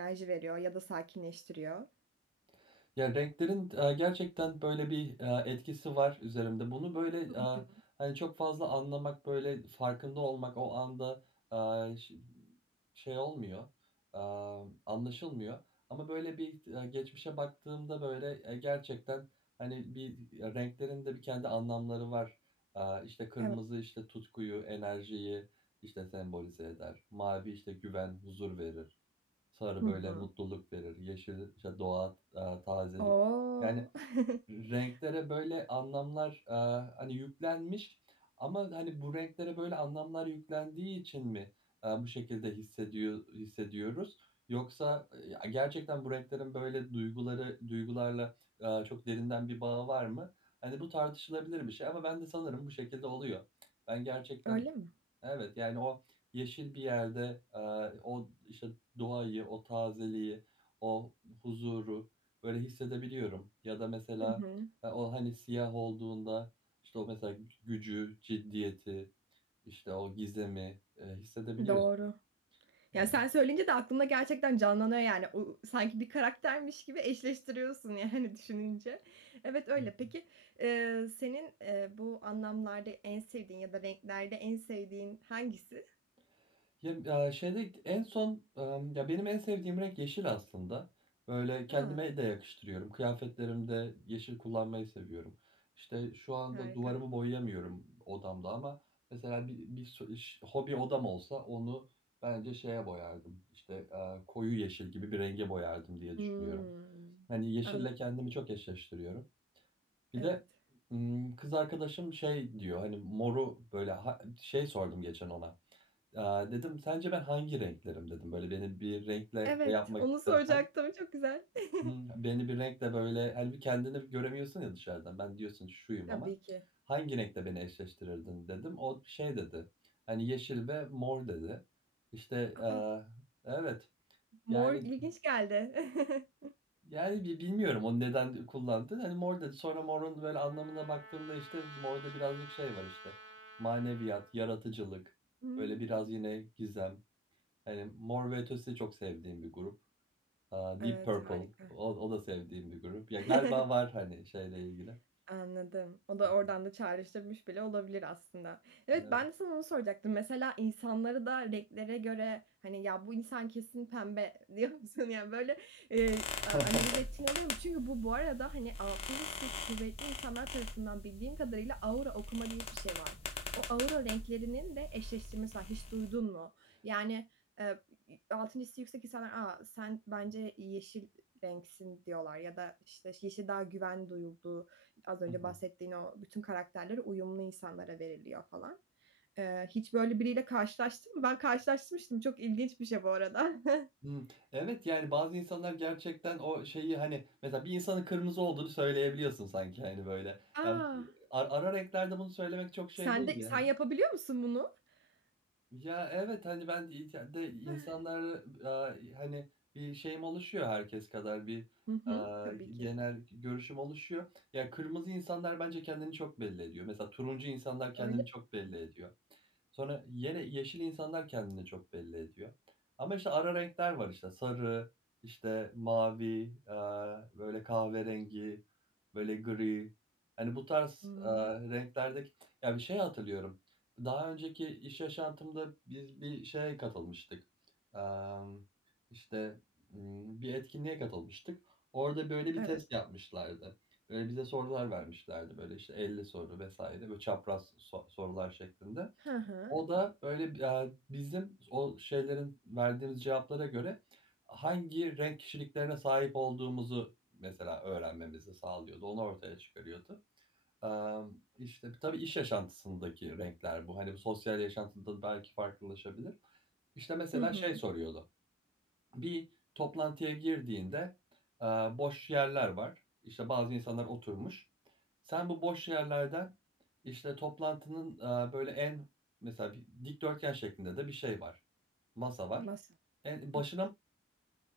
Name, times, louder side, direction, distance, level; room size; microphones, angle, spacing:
voice 1, 0.0-1.9 7.5-7.6 23.4-23.6 29.8-30.3 33.0-34.4 54.5-54.9 64.2-64.7 71.6-72.2 72.9-85.9 91.7-92.0 96.5-96.9 106.2-107.3 107.6-107.9 110.2-110.4 119.4-119.7 120.0-121.9 126.1-126.6 132.7-132.8 134.5-136.5 145.4-145.9 150.8-151.7 153.2-153.6 155.3-177.3 177.6-177.8 178.3-181.1 181.4-188.8 189.4-193.9 200.5-201.1 203.0-204.7 207.7-207.9 211.9-212.7 218.0-218.2 218.6-218.8 231.0-231.5 242.6-242.8 249.3-249.7 267.3-267.7 282.5-282.8, right 5 dB, 60° right, 0.5 m, -36 dB
voice 2, 2.6-7.6 8.0-11.2 11.5-12.3 13.0-13.7 14.1-15.6 15.9-19.2 19.6-22.3 22.7-23.9 24.3-25.4 25.8-28.8 29.6-33.1 33.6-33.8 34.5-37.9 38.4-41.5 41.8-44.1 44.5-48.3 48.6-50.3 50.6-53.4 53.9-54.6 55.2-56.0 56.3-60.4 60.8-62.0 62.4-64.4 64.8-66.5 66.9-69.1 69.7-71.8 72.9-73.1 86.8-90.9 91.3-95.3 95.8-98.8 99.1-101.8 102.2-103.4 103.7-106.7 107.3-109.2 110.1-110.4 110.9-115.5 116.1-120.6 121.8-126.3 126.9-129.7 130.1-131.6 132.1-133.1 133.4-133.8 134.5-134.9 136.8-143.1 143.6-145.0 145.6-147.0 147.7-149.7 150.5-155.0 159.0-159.1 166.5-167.0 185.3-185.5 194.0-203.6 205.7-209.5 209.7-211.7 212.1-214.3 214.5-218.2 218.5-219.1 219.8-222.5 223.0-224.9 225.2-228.6 229.1-229.9 230.4-232.3 232.6-233.5 234.0-237.2 237.9-238.6 239.1-239.6 239.9-241.6 241.9-243.7 244.1-249.1 249.7-254.0 254.5-257.1 257.4-260.2 260.8-266.3 267.0-268.2 269.1-269.4 269.8-271.1 271.6-272.9 273.2-274.6 275.3-276.5 277.0-279.0 279.4-281.5 282.2-282.7 283.2-283.9, right 1 dB, 30° right, 2.0 m, -38 dB
Trumpet, 140.0-144.3, right 2 dB, 75° right, 2.3 m, -52 dB
sound 1, 166.0-176.2, left 4 dB, 35° left, 1.4 m, -42 dB
9.2 x 5.7 x 2.3 m
head